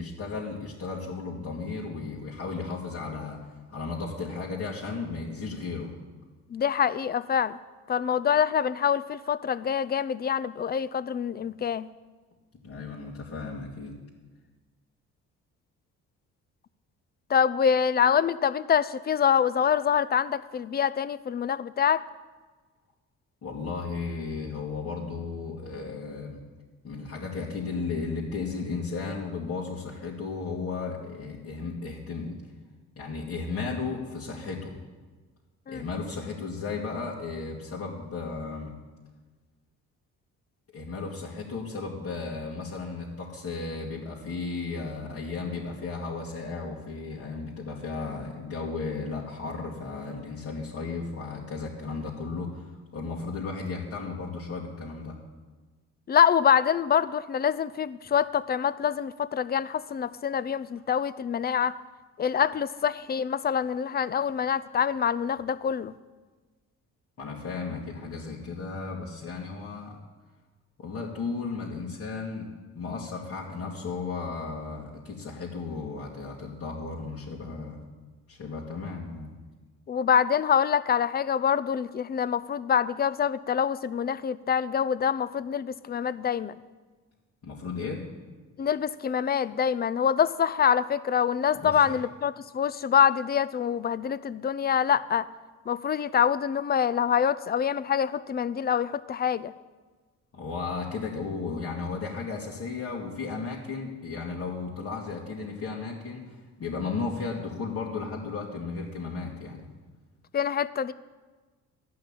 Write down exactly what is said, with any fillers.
يشتغل يشتغل شغله بضمير ويحاول يحافظ على على نظافة الحاجة دي عشان ما يأذيش غيره. دي حقيقة فعلا، فالموضوع ده احنا بنحاول فيه الفترة الجاية جامد يعني بأي قدر من الإمكان. أيوة أنا متفاهم أكيد. طب والعوامل، طب انت ش- في ظه- ظواهر ظهرت عندك في البيئة تاني في المناخ بتاعك؟ والله هو برضو آه، من الحاجات أكيد اللي, اللي بتأذي الإنسان وبتبوظ له صحته هو إهم- اهتم يعني إهماله في صحته. مم. إهماله في صحته إزاي بقى؟ آه، بسبب آه، إهماله في صحته بسبب آه، مثلا الطقس بيبقى فيه آه، أيام بيبقى فيها هواء ساقع وفي أيام بتبقى فيها الجو لأ حر فالإنسان يصيف وهكذا الكلام ده كله. والمفروض الواحد يهتم برضه شوية بالكلام ده. لا وبعدين برضو احنا لازم في شوية تطعيمات لازم الفترة الجاية نحصن نفسنا بيهم لتقوية المناعة. الأكل الصحي مثلا اللي احنا نقوي المناعة تتعامل مع المناخ ده كله. وأنا فاهم أكيد حاجة زي كده بس يعني هو والله طول ما الإنسان مقصر في حق نفسه هو أكيد صحته هت- هتتدهور ومش هيبقى مش هيبقى تمام. وبعدين هقولك على حاجة برضو اللي احنا المفروض بعد كده بسبب التلوث المناخي بتاع الجو ده المفروض نلبس كمامات دايما. المفروض إيه؟ نلبس كمامات دايما، هو ده الصح على فكرة. والناس بس طبعا اللي بتعطس في وش بعض ديت وبهدلت الدنيا، لأ المفروض يتعودوا ان هم لو هيعطس او يعمل حاجة يحط منديل او يحط حاجة. هو كده ك- هو- يعني هو دي حاجة أساسية وفي أماكن يعني لو تلاحظي أكيد إن في أماكن بيبقى ممنوع فيها الدخول برضو لحد دلوقتي من غير كمامات يعني. فين الحتة دي؟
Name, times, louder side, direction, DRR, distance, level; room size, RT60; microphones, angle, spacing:
voice 1, 0.0-5.9 12.6-14.0 23.4-26.4 26.8-32.4 33.0-34.8 35.7-38.8 40.7-55.2 67.2-70.0 70.8-72.5 72.7-77.8 78.3-79.3 87.4-88.1 91.5-92.0 100.3-109.7, left 4 dB, 55° left, -5 dB, 2.0 m, -35 dB
voice 2, 6.5-7.6 7.9-11.9 17.3-22.0 35.7-35.9 56.1-61.7 62.2-65.9 79.9-86.6 88.6-95.3 95.7-99.5 110.3-110.9, left 8 dB, 30° left, 16 dB, 0.5 m, -25 dB
13.0 x 5.7 x 8.6 m, 1.3 s
cardioid pair, 90°, 30 cm